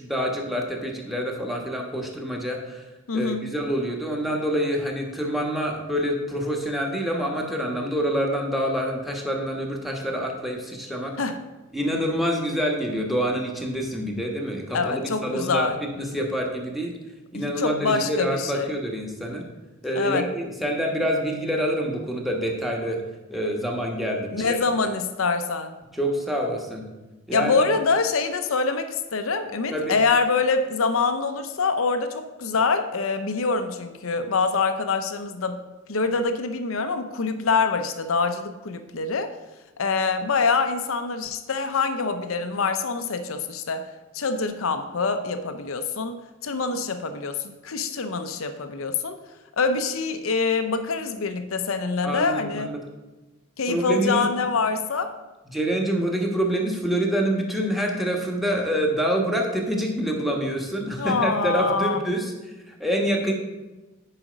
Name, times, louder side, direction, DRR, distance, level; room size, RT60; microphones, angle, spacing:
voice 1, 0.0-2.8 3.1-11.1 11.7-16.9 17.3-19.4 19.8-23.0 23.3-24.9 25.9-26.8 27.3-27.6 29.7-30.0 52.0-52.8 53.7-54.2 55.5-62.3 62.7-63.3, equal, ahead, 0 dB, 1.3 m, -26 dB
voice 2, 3.1-3.5 11.2-11.4 14.7-15.8 17.3-18.7 20.0-20.3 24.3-25.7 27.3-35.6 35.9-39.3 39.8-49.2 49.6-52.7 53.6-55.2 61.0-62.0, left 4 dB, 75° left, 8 dB, 0.7 m, -25 dB
9.9 x 5.0 x 5.1 m, 1.1 s
head